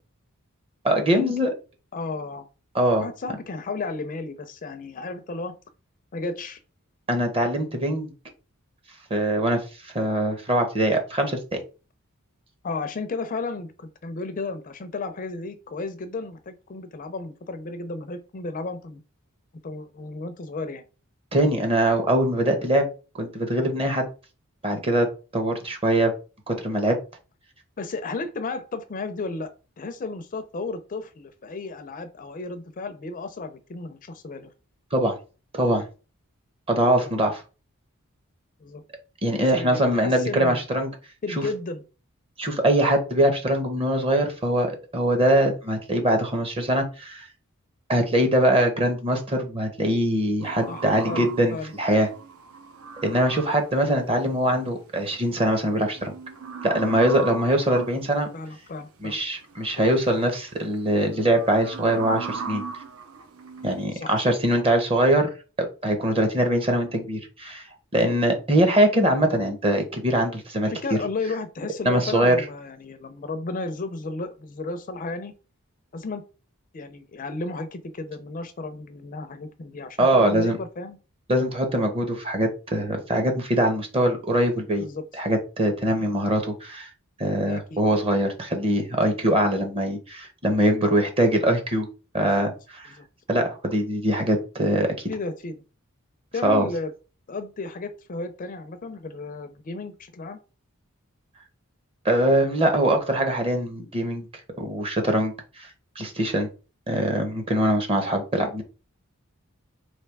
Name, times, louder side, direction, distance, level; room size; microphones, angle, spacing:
voice 1, 0.8-1.5 2.7-3.1 7.1-8.1 9.1-11.6 21.3-22.9 23.1-24.1 24.6-25.1 25.3-26.1 26.5-27.0 34.9-35.2 35.5-35.8 36.7-37.4 39.2-40.9 42.4-47.2 47.9-52.1 53.0-56.1 56.6-58.3 59.0-62.6 63.6-65.3 65.8-67.7 67.9-71.0 71.8-72.4 80.0-80.6 81.3-84.9 85.2-86.9 87.2-91.9 92.1-92.9 93.3-94.9 96.4-96.7 102.0-104.3 104.6-105.7 106.0-106.5 106.9-108.6, right 1 dB, 25° right, 0.8 m, -22 dB
voice 2, 1.9-2.5 3.0-5.5 6.1-6.6 12.6-19.0 19.6-20.8 27.8-29.5 29.8-34.5 37.0-37.1 38.6-38.8 39.5-40.6 41.2-41.8 50.7-51.7 58.3-59.2 59.8-59.9 64.0-64.1 70.7-75.3 75.9-76.2 76.7-81.0 81.3-81.5 84.8-85.0 86.0-86.1 87.4-87.8 92.2-92.5 92.9-93.1 95.1-95.5 96.3-96.9 97.3-100.4, left 3 dB, 40° left, 0.4 m, -33 dB
sound 1, 50.4-53.7 55.8-58.0 59.4-60.0 60.5-63.9, right 5 dB, 70° right, 0.6 m, -38 dB
3.3 x 2.7 x 4.5 m
head